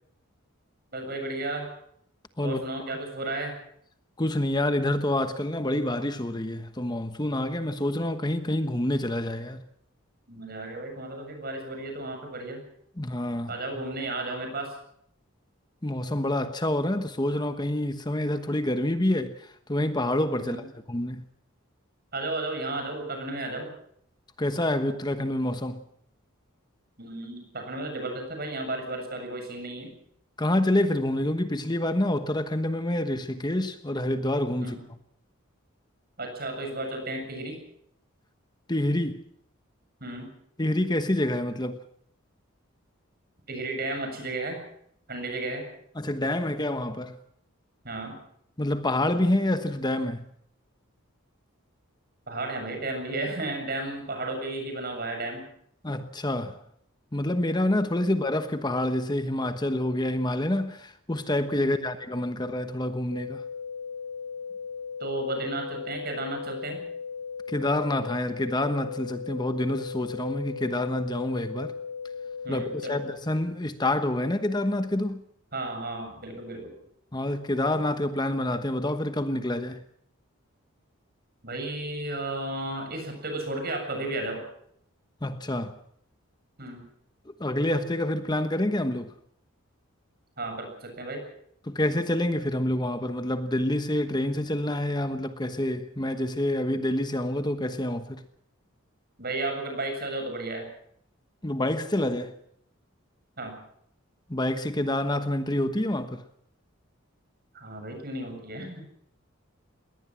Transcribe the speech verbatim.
बस भाई बढ़िया। और और बत- सुनाओ क्या कुछ हो रहा है। कुछ नहीं यार, इधर तो आजकल ना बड़ी बारिश हो रही है, तो मानसून आ गया। मैं सोच रहा हूँ कहीं कहीं घूमने चला जाए यार। मजा आ गया भाई, तुम्हारा तो फिर बारिश हो रही है तो वहां पे बढ़िया। आ हाँ। जाओ घूमने, यहाँ आ जाओ मेरे पास। मौसम बड़ा अच्छा हो रहा है, तो सोच रहा हूँ कहीं, इस समय इधर थोड़ी गर्मी भी है, तो कहीं पहाड़ों पर चला जाए घूमने। आ जाओ आ जाओ, यहाँ आ जाओ, उत्तराखंड में आ जाओ। तो कैसा है अभी उत्तराखंड में मौसम? हम्म, उत्तराखंड में तो जबरदस्त है भाई, यहाँ बारिश बारिश का भी कोई सीन नहीं है। कहाँ चले फिर घूमने, क्योंकि पिछली बार ना उत्तराखंड में मैं ऋषिकेश और हरिद्वार घूम हम्म, चुका हूँ। अच्छा तो इस बार चलते हैं टिहरी। टिहरी? हम्म। टिहरी कैसी जगह है मतलब? टिहरी डैम अच्छी जगह है, ठंडी जगह है। अच्छा, डैम है क्या वहाँ पर? हाँ। मतलब पहाड़ भी हैं या सिर्फ डैम है? पहाड़ है भाई, डैम भी है। डैम पहाड़ों पे ही बना हुआ है डैम। अच्छा। मतलब मेरा ना थोड़े से बर्फ के पहाड़, जैसे हिमाचल हो गया, हिमालय ना, उस टाइप की जगह जाने का मन कर रहा है, थोड़ा घूमने का। तो बद्रीनाथ चलते हैं, केदारनाथ चलते हैं। केदारनाथ? हाँ यार, केदारनाथ चल सकते हैं। बहुत दिनों से सोच रहा हूँ मैं कि केदारनाथ जाऊँगा एक बार। और अभी हम्म, तो शायद चलो। दर्शन स्टार्ट हो गए ना केदारनाथ के तो। हाँ हाँ बिल्कुल बिल्कुल। हाँ, तो केदारनाथ का प्लान बनाते हैं। बताओ फिर कब निकला जाए। भाई अ, इस हफ्ते को छोड़ के आप कभी भी आ जाओ। अच्छा। हम्म। अगले हफ्ते का फिर प्लान करेंगे हम लोग। हाँ कर सकते हैं भाई। तो कैसे चलेंगे फिर हम लोग वहाँ पर? मतलब दिल्ली से ट्रेन से चलना है या मतलब कैसे? मैं जैसे अभी दिल्ली से आऊँगा तो कैसे आऊँ फिर? भाई आप अगर बाइक से आ जाओ तो बढ़िया है। तो बाइक से चला जाए। हाँ। बाइक से केदारनाथ में एंट्री होती है वहाँ पर? हाँ भाई क्यों नहीं होती है।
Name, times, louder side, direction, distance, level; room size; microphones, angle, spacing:
voice 1, 0.9-1.7 2.4-3.5 10.3-12.6 13.5-14.8 20.4-20.7 22.1-23.7 27.0-29.9 34.6-34.8 36.2-37.6 40.0-40.3 43.5-44.6 45.1-45.6 47.8-48.2 52.3-55.4 61.6-61.8 65.0-66.9 72.4-73.0 75.5-76.7 81.4-84.4 86.6-86.8 90.4-91.2 99.2-100.7 103.4-103.6 107.5-108.8, right 2 dB, 45° right, 7.3 m, -33 dB
voice 2, 4.2-9.6 13.0-13.5 15.8-21.2 24.4-25.8 30.4-34.8 38.7-39.2 40.6-41.8 46.0-47.2 48.6-50.2 55.8-56.6 57.1-63.4 67.5-71.8 72.5-75.2 77.1-79.8 85.2-85.7 87.3-89.1 91.6-98.2 101.4-102.4 104.3-106.2, left 1 dB, 20° left, 1.1 m, -27 dB
sound 1, 63.1-73.1, left 5 dB, 80° left, 1.2 m, -37 dB
21.5 x 18.5 x 7.4 m
head